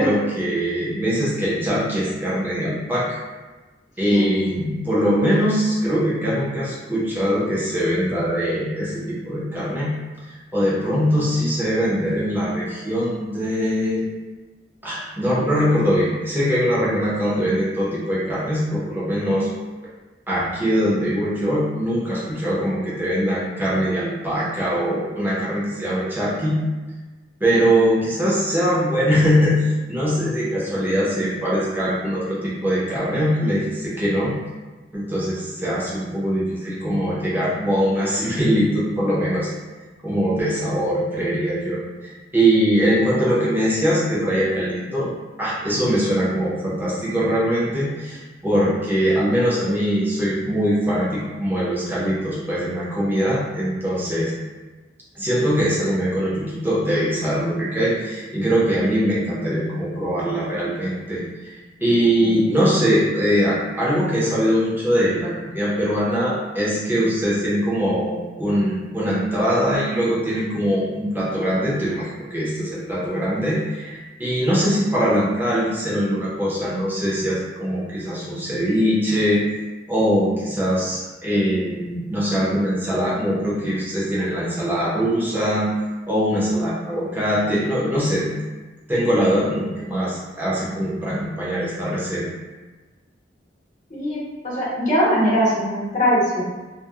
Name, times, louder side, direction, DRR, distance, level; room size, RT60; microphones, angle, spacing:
voice 1, 0.0-3.1 4.0-9.9 10.3-14.0 14.8-19.5 20.3-26.6 27.4-34.3 34.9-39.5 40.0-45.1 45.4-54.3 55.1-61.5 61.8-79.4 79.9-85.7 86.1-88.3 88.9-92.2, equal, 10° right, -8 dB, 0.6 m, -22 dB
voice 2, 93.9-96.4, equal, 45° left, -8 dB, 0.9 m, -21 dB
2.8 x 2.1 x 2.3 m, 1.2 s
head